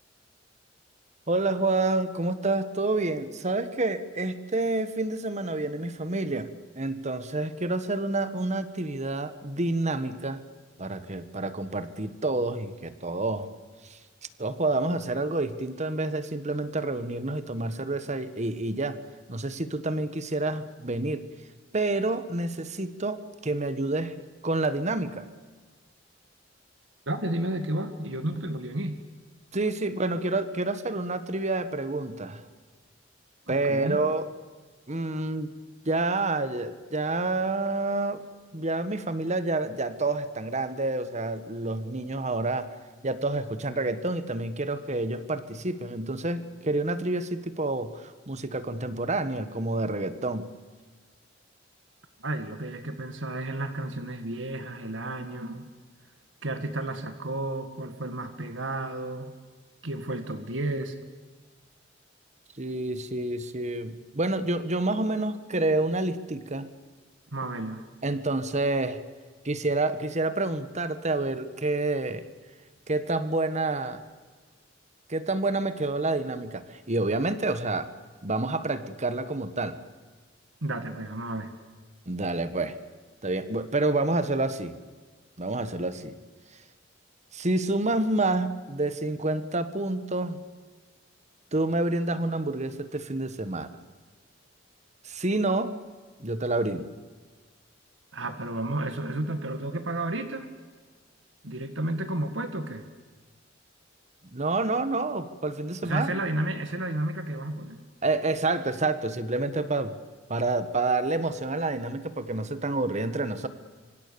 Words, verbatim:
Hola Juan, ¿cómo estás? ¿Todo bien? Sabes que este fin de semana viene mi familia, entonces quiero hacer una, una actividad dinámica para que, para compartir todos y que todos, todos podamos hacer algo distinto en vez de simplemente reunirnos y tomar cerveza y, y- y ya. No sé si tú también quisieras venir, pero necesito que me ayudes con la dinámica. Dale, dime de qué va y yo no tengo lío en ir. Sí, sí, bueno, quiero, quiero hacer una trivia de preguntas. Ok, Pero mm, ya, ya, ya mi familia ya, ya todos están grandes, o sea, los niños ahora ya todos escuchan reggaetón y también quiero que ellos participen. Entonces quería una trivia así tipo música contemporánea, como de reggaetón. ay, lo que hay que pensar es en las canciones viejas, el año, qué artista la sacó, cuál fue el más pegado, quién fue el top diez. Sí, sí, sí. Bueno, yo, yo más o menos creé una listica. Más o menos. Entonces, quisiera, quisiera preguntarte a ver qué, qué tan buena, qué tan buena me quedó la dinámica. Y obviamente, o sea, vamos a practicarla como tal. Date, pues, vamos a ver. Dale, pues. Está bien. Bu- Pero vamos a hacerlo así. Vamos a hacerlo así. Si sumas más de cincuenta puntos, tú me brindas una hamburguesa este fin de semana. Si no, yo te la brindo. Ah, pero vamos, eso, eso te, te lo tengo que pagar ahorita, directamente como puesto, ¿o qué? No, no, no, para el fin de O sea, esa es la semana. dinámica, esa es la dinámica que vas a poner. Eh, exacto, exacto, simplemente pa- para, para darle emoción a la dinámica porque no se tan aburrida entre nosotros.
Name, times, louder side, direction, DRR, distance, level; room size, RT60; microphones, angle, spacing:
voice 1, 1.3-10.4 10.8-13.5 13.8-14.0 14.4-19.0 19.3-21.3 21.7-25.2 29.5-32.4 33.5-34.3 34.9-35.5 35.8-38.2 38.5-50.5 62.6-66.7 68.0-69.0 69.4-72.3 72.9-74.0 75.1-77.9 78.2-79.8 82.1-82.8 83.2-84.8 85.4-86.2 86.5-86.6 87.3-90.4 91.5-93.7 95.0-95.8 96.2-96.9 104.3-106.2 108.0-110.0 110.3-113.5, right 2 dB, 40° right, 12 dB, 1.5 m, -28 dB
voice 2, 27.1-29.0 33.5-34.0 52.2-55.7 56.4-59.3 59.8-61.0 67.3-67.8 80.6-81.5 98.1-100.5 101.4-102.8 105.8-107.8, right 1 dB, 90° right, 8 dB, 2.0 m, -32 dB
26.0 x 24.5 x 7.1 m, 1.4 s
head